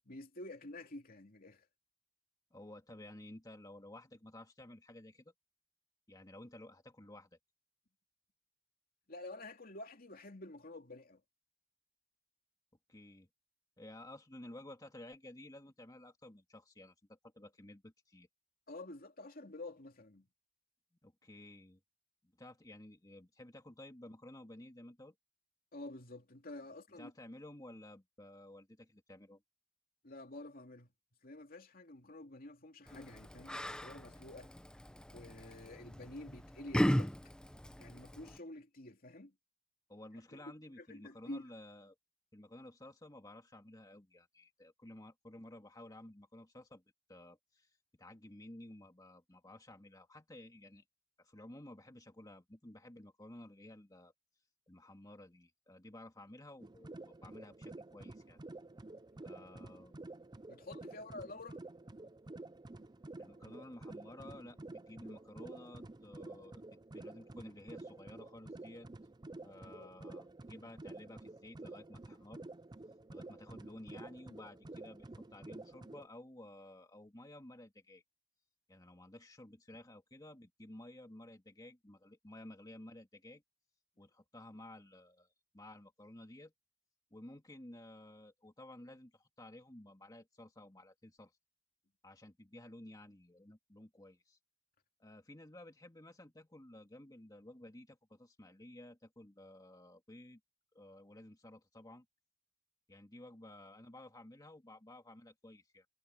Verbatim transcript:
بيستوي اكنها كيكه يعني من الاخر. هو طب يعني انت لو لوحدك ما تعرفش تعمل حاجه زي كده؟ يعني لو انت لو هتاكل لوحدك. لا لو انا هاكل لوحدي بحب المكرونه بالبانيه قوي. اوكي. هي اقصد ان الوجبه بتاعت العجه دي لازم تعملها لاكتر من شخص، يعني عشان انت تحط بقى كميه بيض كتير. اه بالظبط عشر بيضات مثلا. اوكي. بتعرف يعني بتحب تاكل طيب مكرونه وبانيه زي ما انت قلت؟ اه بالظبط انت اصلا. بتعرف تعملهم ولا بوالدتك اللي بتعملهم؟ لا بعرف اعمله، اصل هي ما فيهاش حاجه، المكرونه بالبانيه ما فيهمش حاجه يعني فاهم، انت المكرونه مسلوقه والبانيه بيتقلي يا دوبك، يعني ما فيهوش شغل كتير فاهم. هو المشكله عندي في في المكرونه التتبيل. ال- في المكرونه اللي بصلصه ما بعرفش اعملها قوي يعني. كل ما كل مره بحاول اعمل مكرونه بصلصه بت بتعجب مني وما ب... ما بعرفش اعملها، وحتى يعني في العموم ما بحبش اكلها. ممكن بحب المكرونه اللي هي ال- المحمره دي، آه، دي بعرف اعملها وبعملها بشكل كويس يعني. آه، بتحط فيها ورق لورا. المكرونه المحمره، لا بتجيب المكرونه ت- بت- لازم تكون اللي هي الصغيره خالص ديت. آه، تجيبها تقلبها في الزيت لغايه ما تحمر، لغايه ما تاخد لون يعني، وبعد كده بتحط عليهم شوربه او آه، او ميه بمرق دجاج. يعني لو ما عندكش شوربة فراخ أو كده بتجيب مية بمرق الدجاج، مغلي... مية مغلية بمرق الدجاج، وتحطها مع ال... مع المكرونة ديت. وممكن آه، وطبعا لازم تحط عليهم معلقة صلصة أو معلقتين صلصة عشان تديها لون يعني، لون لون كويس. آه، في ناس بقى بتحب مثلا تاكل جنب ال- الوجبة دي، تاكل بطاطس مقلية، تاكل آه، بيض، آه، ولازم سلطة طبعا. يعني دي وجبة أنا بعرف أعملها وبعرف أعملها كويس يعني.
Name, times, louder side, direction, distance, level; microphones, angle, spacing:
voice 1, 0.1-1.7 9.1-11.2 18.7-20.3 25.7-27.1 30.0-30.9 31.2-34.6 35.1-37.1 37.8-39.3 40.3-40.4 40.8-41.4 60.5-61.6 69.7-69.9, left 2 dB, 50° left, 2.8 m, -49 dB
voice 2, 2.5-5.3 6.1-7.3 12.9-13.3 13.8-18.3 21.0-21.8 22.4-25.1 27.0-29.4 39.9-42.0 42.3-46.8 47.1-50.8 51.2-54.1 54.7-58.4 59.2-60.0 60.9-61.0 63.2-66.6 66.9-68.9 69.4-72.4 73.1-78.0 78.7-83.4 84.0-86.5 87.1-91.3 92.0-94.4 95.0-100.4 100.7-102.1 102.9-105.9, left 1 dB, 20° left, 2.1 m, -54 dB
Yell, 32.9-38.4, equal, 5° left, 0.8 m, -37 dB
sound 1, 56.6-76.1, right 2 dB, 25° right, 0.5 m, -50 dB
head